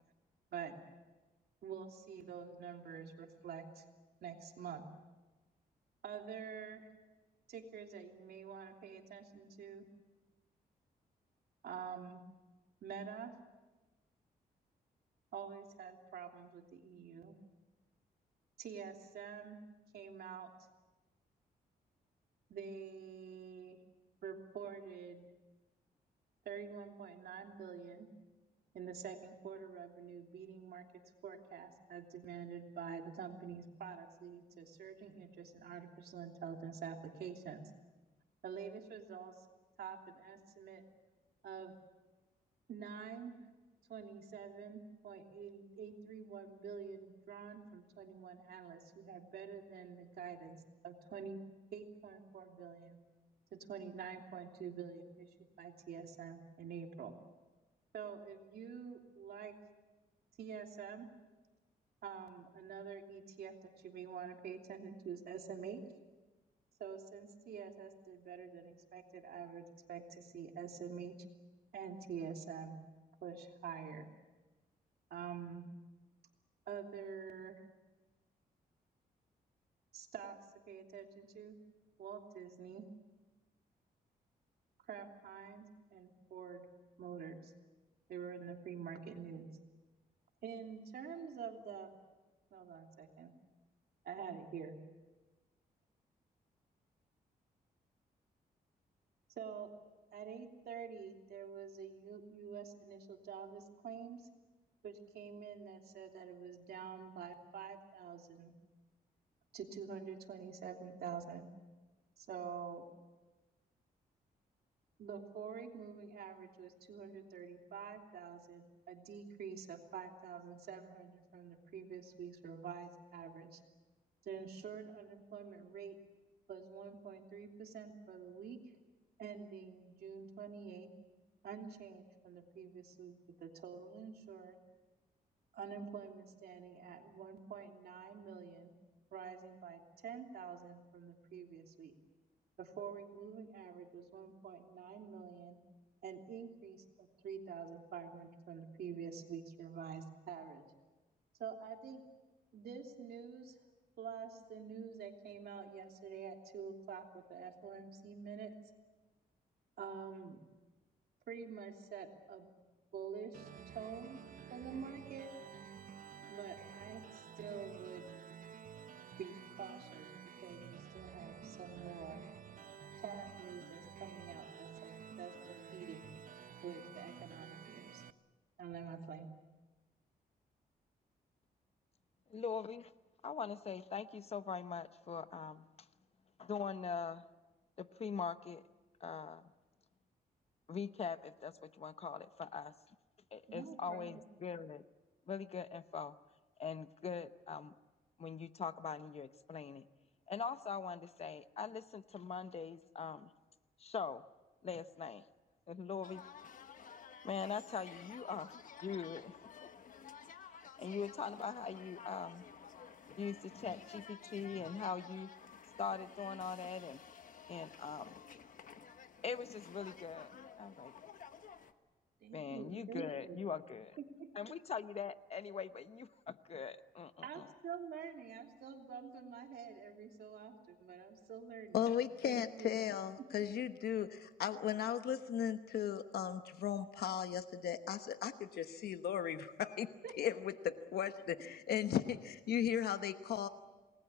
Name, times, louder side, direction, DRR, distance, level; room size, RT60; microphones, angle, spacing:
voice 1, 1.6-3.8 4.2-4.9 6.0-6.9 7.5-9.9 11.6-12.2 12.8-13.3 15.3-17.3 18.6-19.6 19.9-20.5 22.5-23.8 24.2-25.3 26.4-28.1 28.7-30.9 31.2-37.7 38.4-39.5 39.8-40.8 41.4-41.7 42.7-43.4 43.9-51.4 51.7-53.0 53.5-57.2 57.9-59.6 60.4-61.1 62.0-65.8 66.8-71.2 71.7-72.8 73.2-74.1 75.1-75.7 76.7-77.6 79.9-80.4 80.7-81.6 82.0-82.9 84.9-86.7 87.0-87.5 88.1-89.5 90.4-92.0 92.5-93.3 94.0-94.8 99.4-99.7 100.1-104.2 104.8-108.5 109.5-111.5 112.2-112.9 115.0-123.6 124.2-126.0 126.5-128.6 129.2-130.9 131.4-134.6 135.5-138.7 139.1-141.9 142.6-145.6 146.0-150.7 151.4-152.0 152.5-153.6 154.0-158.5 159.8-160.4 161.3-162.5 162.9-164.2 164.5-165.3 166.3-168.1 169.2-170.1 170.4-172.2 173.0-176.1 176.6-178.0 178.6-179.3 193.5-194.3 222.2-223.4 224.2-224.3 227.2-231.9 232.3-232.8 233.2-233.3 240.0-240.1, right 7 dB, 80° right, 3 dB, 3.1 m, -48 dB
sound 1, 163.3-178.1, right 8 dB, 55° right, 0.9 m, -52 dB
voice 2, 182.3-182.9 183.2-185.7 186.4-187.2 187.8-188.6 189.0-189.5 190.7-192.7 193.3-194.8 195.3-196.2 196.6-197.7 198.2-199.8 200.3-203.3 203.8-204.2 204.6-205.2 205.7-206.2 207.2-209.7 210.5-212.4 213.2-215.3 215.8-217.0 217.5-218.2 219.2-220.3 220.6-220.9 222.3-224.0 224.4-227.5, left 6 dB, 40° left, 12 dB, 0.9 m, -42 dB
sound 2, 206.0-221.7, left 7 dB, 55° left, 1.3 m, -54 dB
voice 3, 231.7-239.9 240.2-243.5, left 9 dB, 80° left, 10 dB, 1.1 m, -36 dB
28.0 x 20.5 x 8.4 m, 1.2 s
cardioid pair, 120°, 16 cm